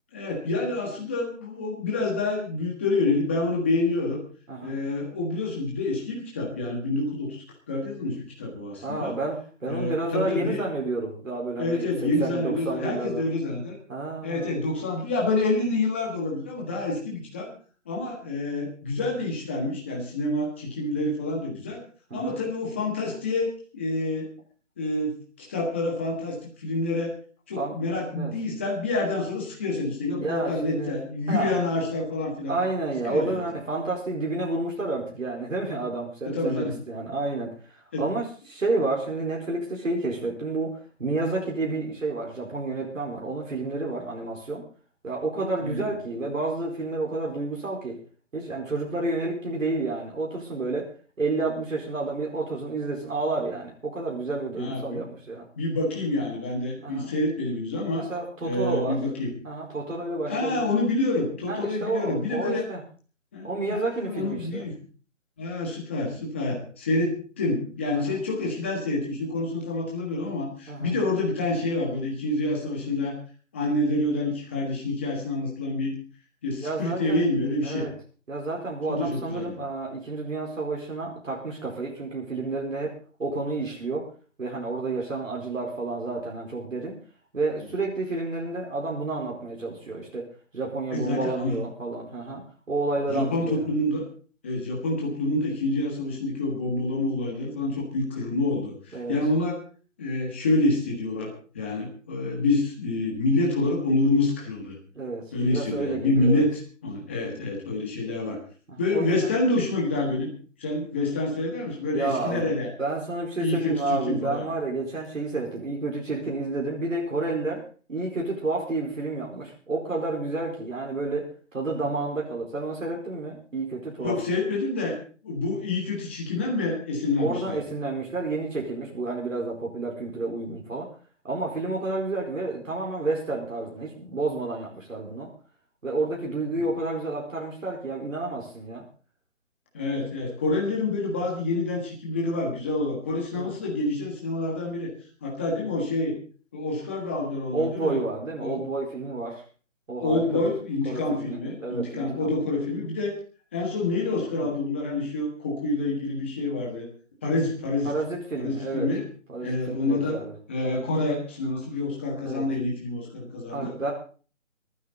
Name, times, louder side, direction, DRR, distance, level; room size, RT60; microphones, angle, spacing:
voice 1, 0.1-4.2 4.6-9.1 9.6-10.6 11.6-13.7 14.2-17.5 17.8-21.8 22.1-23.5 23.7-24.3 24.8-27.1 27.5-32.6 33.1-33.4 36.2-36.8 37.9-38.0 45.6-45.9 54.5-55.1 55.5-58.0 58.4-59.3 60.3-62.7 63.3-64.7 65.4-73.1 73.5-75.9 76.4-77.9 78.9-79.5 90.9-91.6 93.1-94.1 94.4-99.6 100.0-104.7 105.3-108.4 108.8-110.3 110.6-112.7 113.4-114.5 124.0-124.9 125.2-127.6 139.7-144.9 145.2-146.1 146.5-148.0 148.4-148.6 150.0-153.2 153.5-156.9 157.2-157.9 158.4-159.0 159.4-160.2 160.5-163.7, left 2 dB, 10° left, -2 dB, 1.6 m, -27 dB
voice 2, 8.8-13.2 13.9-14.5 22.1-22.4 27.6-27.8 28.1-28.3 30.2-31.0 31.3-31.5 32.5-44.6 45.0-48.0 48.3-50.9 51.2-55.5 56.8-57.1 58.1-59.0 59.4-60.7 61.5-62.8 63.4-64.6 67.9-68.2 70.7-71.0 76.6-77.2 77.6-77.9 78.3-82.9 83.2-84.1 84.4-87.0 87.3-90.3 90.5-93.7 98.9-99.2 104.9-106.5 108.7-109.3 111.9-112.4 112.8-117.6 117.9-124.2 127.2-130.9 131.2-135.3 135.8-138.8 143.3-143.5 147.5-149.4 149.9-150.5 150.8-152.3 154.3-154.5 157.8-158.9 159.3-160.3 160.6-160.8 162.2-162.5 163.5-163.9, right 3 dB, 90° right, -2 dB, 4.5 m, -30 dB
24.5 x 9.6 x 4.0 m, 0.39 s
hypercardioid pair, 175°, 38 cm